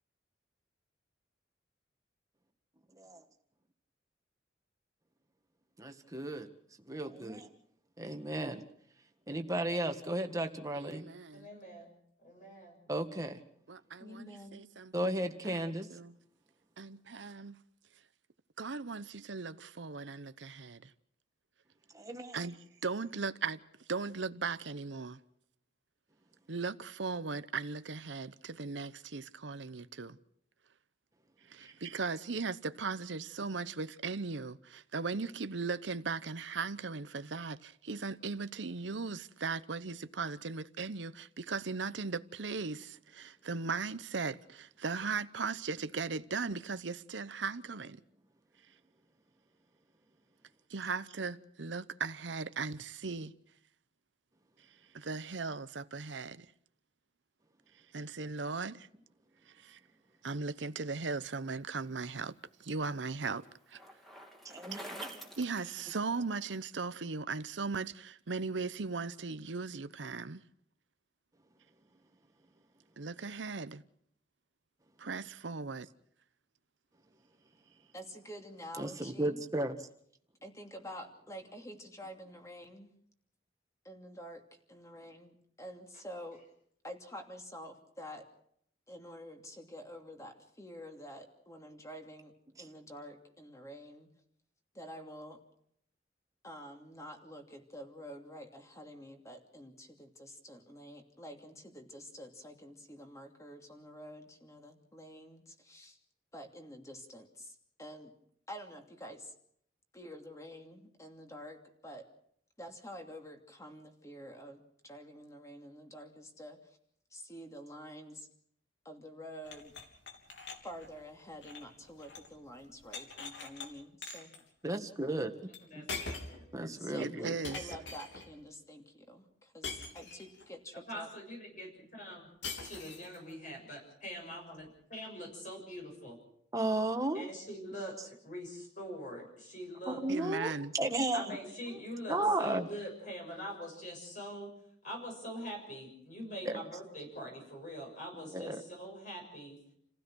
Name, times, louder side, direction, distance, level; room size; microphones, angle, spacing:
voice 1, 5.8-6.5 6.9-7.5 8.0-8.6 9.3-11.1 12.9-13.4 14.9-15.9 21.9-22.4 31.6-31.7 64.5-65.1 78.8-79.7 124.6-125.3 125.7-125.9 126.5-127.3 136.5-137.2 139.9-141.4 141.7-141.8 142.1-142.7 146.4-146.6 148.3-148.6, right 1 dB, 20° right, 1.7 m, -34 dB
voice 2, 10.8-11.5 13.7-14.9 15.4-16.1 16.8-17.6 18.6-20.9 22.3-23.6 23.9-25.2 26.5-30.2 31.5-48.0 50.7-53.3 54.9-56.5 57.9-58.9 59.6-59.8 60.2-63.8 65.0-70.4 73.0-73.8 75.0-75.9 127.0-127.6 140.1-140.7, right 4 dB, 90° right, 0.9 m, -38 dB
voice 3, 11.3-11.9 12.2-12.8 125.1-125.2 125.7-126.5 130.7-132.3 132.6-136.2 137.1-140.0 141.1-144.5 144.8-149.6, equal, 45° left, 7.0 m, -44 dB
voice 4, 14.0-14.6 77.9-79.4 80.4-82.9 83.8-86.4 86.8-88.3 88.9-92.3 92.6-94.1 94.7-95.4 96.4-106.0 106.3-108.1 108.5-109.3 109.9-112.1 112.6-116.8 117.1-118.3 118.8-119.7 120.6-124.4 126.7-131.1, equal, 15° left, 2.8 m, -48 dB
Bicycle, 62.1-66.6, equal, ahead, 2.9 m, -49 dB
sound 1, 119.4-122.4 122.6-123.7 124.0-124.4 125.5-125.6 125.9-126.5 127.4-128.3 129.6-130.5 132.4-133.2, left 4 dB, 85° left, 3.6 m, -43 dB
29.0 x 16.0 x 6.3 m
head